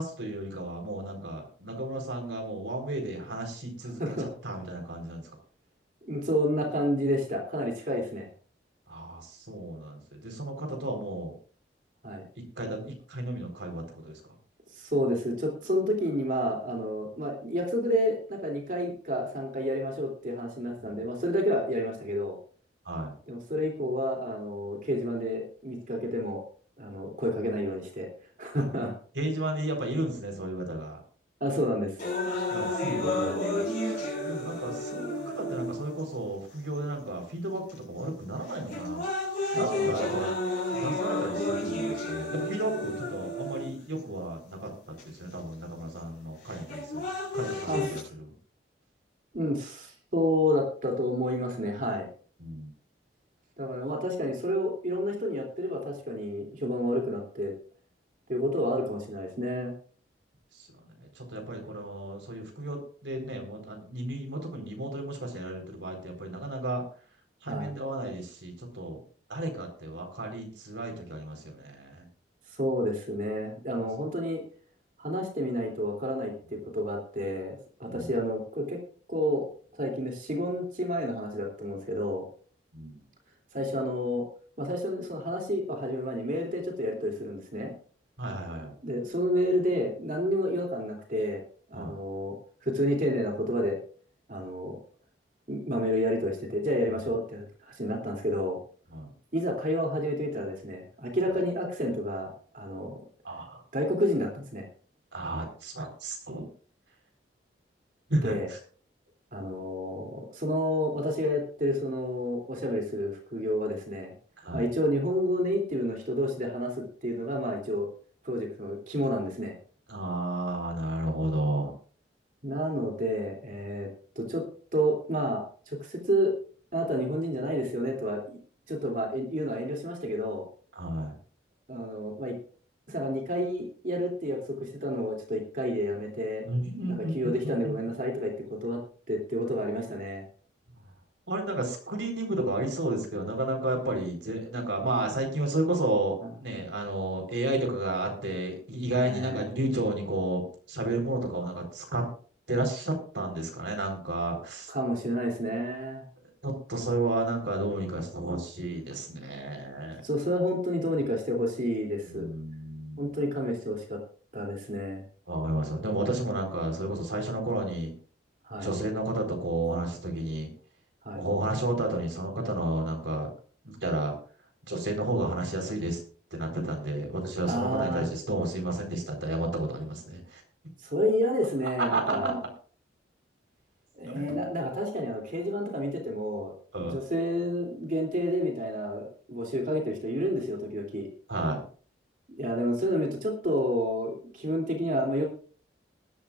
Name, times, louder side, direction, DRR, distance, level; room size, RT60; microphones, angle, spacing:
voice 1, 0.0-5.3 8.9-11.3 12.6-12.8 13.1-14.1 20.8-21.0 22.9-23.1 29.2-31.0 32.5-39.0 39.5-40.3 40.8-47.1 47.3-48.2 52.4-52.7 61.2-66.8 67.4-69.0 69.3-72.0 77.8-78.1 82.7-83.0 88.2-88.7 91.7-92.0 98.9-99.1 103.2-103.6 105.1-106.5 108.1-108.6 114.4-114.6 119.9-121.7 130.8-131.1 136.5-137.8 141.3-146.1 146.4-150.4 150.7-152.0 152.5-154.7 156.4-160.0 162.1-163.1 165.3-167.9 168.6-170.5 171.1-173.3 173.6-174.1 174.6-176.0 176.3-180.4 181.8-182.3 184.1-184.2 186.7-187.0 191.3-191.6, right 1 dB, 80° right, 3 dB, 4.2 m, -32 dB
voice 2, 6.1-8.3 12.0-12.2 14.7-22.4 23.3-26.4 26.8-28.1 28.4-28.9 31.4-31.9 39.5-40.2 47.7-48.0 49.3-52.1 53.6-57.5 58.3-59.7 67.5-67.8 72.5-74.4 75.0-78.8 79.1-79.5 79.8-82.3 83.5-84.3 84.6-87.7 88.8-91.4 91.7-92.3 92.6-93.8 94.3-94.8 95.5-98.6 99.3-103.0 103.7-104.7 108.2-108.5 109.3-114.1 114.5-116.8 117.0-117.9 118.2-119.6 122.4-123.9 124.1-124.4 124.7-126.3 126.7-128.4 128.7-130.4 131.7-132.3 132.9-136.5 136.9-138.3 138.6-138.8 139.1-140.2 146.2-146.3 149.0-149.5 154.7-156.0 160.0-162.3 163.0-164.0 164.3-165.0 168.4-168.7 171.0-171.3 177.5-178.1 180.8-182.4 184.0-191.1 192.3-195.2, equal, 45° right, 1 dB, 3.0 m, -30 dB
sound 1, 32.0-36.0 36.8-36.9 37.7-38.0 38.5-44.0 45.0-45.1 46.5-48.0, left 2 dB, 45° left, 7.6 m, -31 dB
20.0 x 12.5 x 2.5 m, 0.42 s
head